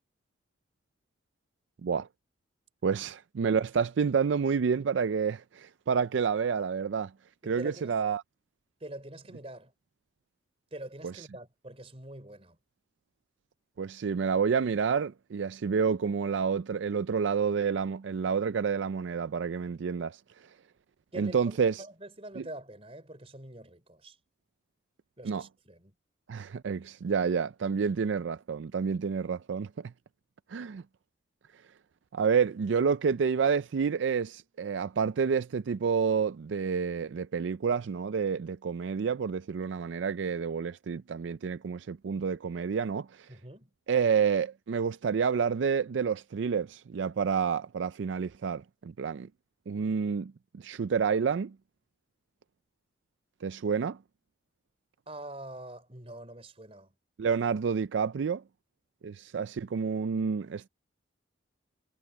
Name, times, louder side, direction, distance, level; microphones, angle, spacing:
voice 1, 2.8-7.1 7.4-8.2 11.0-11.1 13.8-20.2 21.2-21.8 22.4-22.5 25.2-25.5 26.3-29.9 30.5-30.8 32.1-43.3 43.9-49.3 49.7-51.5 53.4-54.0 57.2-58.4 59.0-60.7, right 6 dB, 75° right, 0.4 m, -29 dB
voice 2, 7.4-8.0 8.8-9.7 10.7-12.6 21.1-24.2 25.2-25.9 43.3-43.7 55.1-56.9, right 1 dB, 30° right, 4.0 m, -45 dB
head